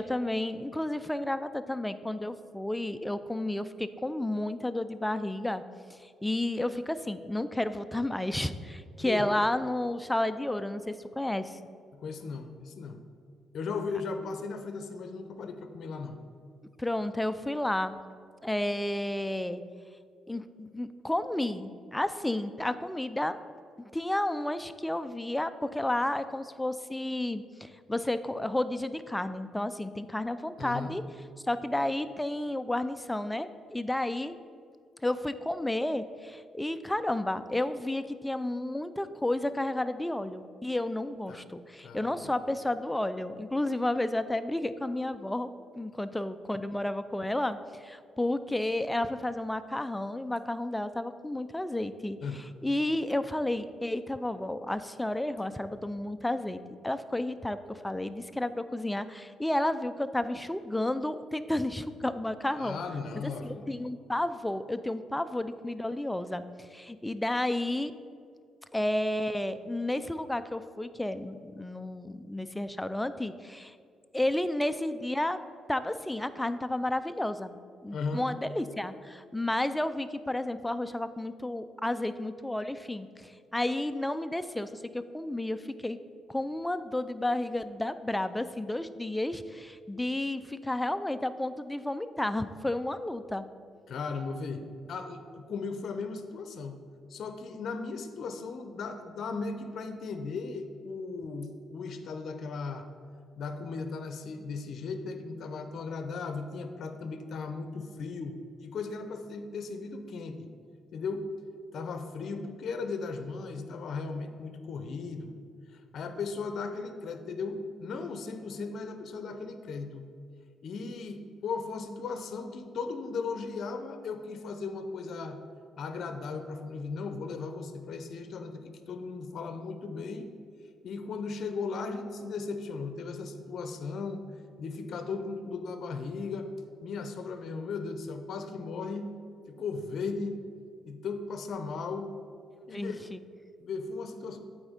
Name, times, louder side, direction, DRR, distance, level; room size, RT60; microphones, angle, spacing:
voice 1, 0.0-5.6 6.0-11.6 16.8-18.0 18.4-19.6 20.3-23.4 23.9-31.0 31.5-34.4 35.0-45.5 45.8-52.2 52.6-62.8 63.1-67.9 68.7-73.8 74.1-75.4 75.7-77.6 77.8-86.0 86.3-93.5 142.7-143.2, left 1 dB, 10° left, 11 dB, 0.4 m, -32 dB
voice 2, 11.9-13.0 13.5-16.2 30.6-31.0 41.3-41.4 41.8-42.3 52.2-52.5 62.5-63.7 77.9-78.2 93.9-96.8 97.1-102.9 103.4-110.5 110.9-111.2 111.7-115.3 115.7-120.1 120.6-125.4 125.8-130.3 130.8-134.2 134.6-136.5 136.8-139.1 139.5-140.4 140.8-142.1 142.7-143.0 143.6-144.4, left 4 dB, 60° left, 8 dB, 0.6 m, -37 dB
8.7 x 4.2 x 5.1 m, 2.2 s
cardioid pair, 90°, 0 cm